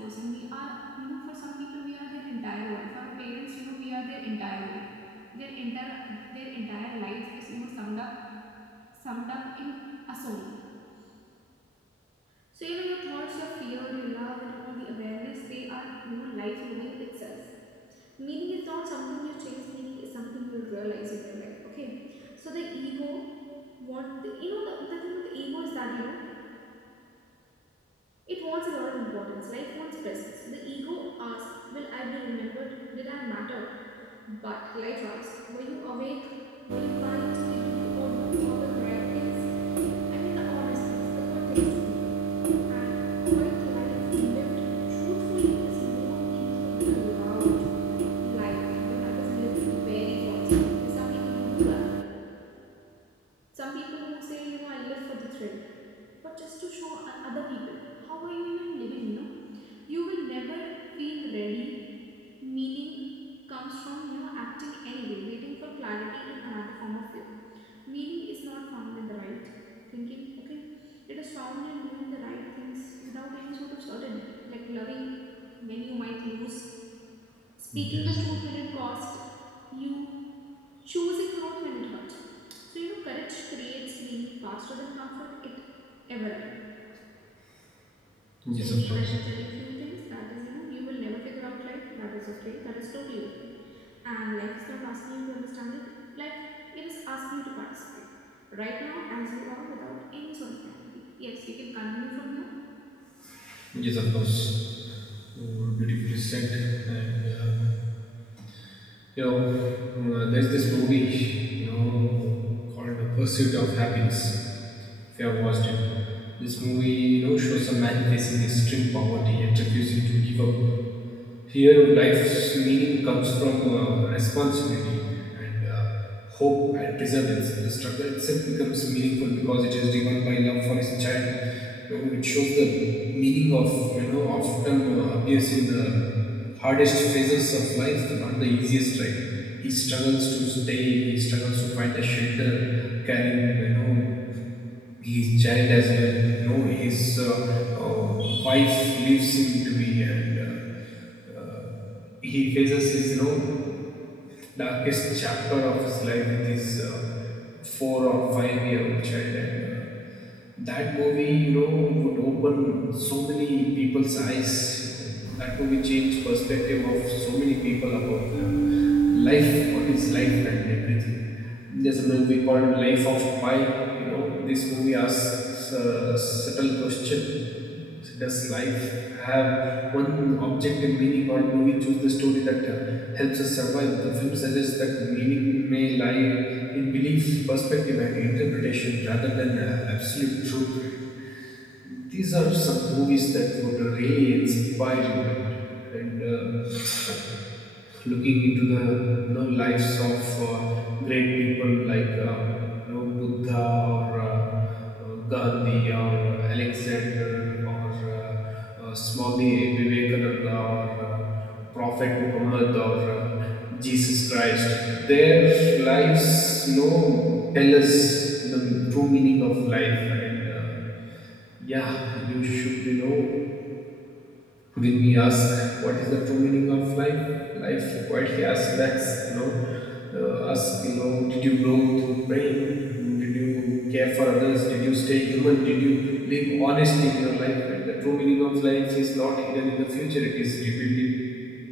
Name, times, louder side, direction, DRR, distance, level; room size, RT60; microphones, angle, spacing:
voice 1, 0.0-4.9 5.3-8.2 9.0-9.8 10.1-10.6 12.5-17.5 17.9-23.3 23.8-26.2 28.3-36.4 36.7-39.4 39.7-42.2 42.7-51.9 53.5-55.7 56.2-61.8 62.4-63.1 63.5-67.2 67.5-69.5 69.9-75.1 75.6-76.6 77.6-79.3 79.7-80.1 80.8-82.2 82.5-85.6 86.1-86.6 88.6-95.8 96.1-98.1 98.5-102.5, right 1 dB, 30° right, -3 dB, 0.6 m, -37 dB
sound 1, 36.7-52.0, right 6 dB, 85° right, 0.3 m, -28 dB
voice 2, 77.7-78.2 88.4-89.1 103.2-104.5 104.9-105.0 105.3-107.7 108.4-108.8 109.2-112.5 112.8-114.3 115.2-115.8 116.4-120.6 121.5-125.9 126.3-132.8 133.1-136.1 136.6-144.3 145.0-151.0 151.3-151.9 152.2-153.5 154.4-157.0 157.6-159.9 160.6-177.3 177.7-195.6 195.9-197.2 197.9-202.5 202.8-211.2 211.7-217.3 217.5-220.7 221.2-221.3 221.6-223.3 224.7-227.2 227.5-241.1, equal, 5° left, -7 dB, 1.7 m, -24 dB
sound 2, 165.2-170.4, right 5 dB, 45° left, 2.2 m, -27 dB
15.0 x 8.1 x 3.2 m, 2.7 s
head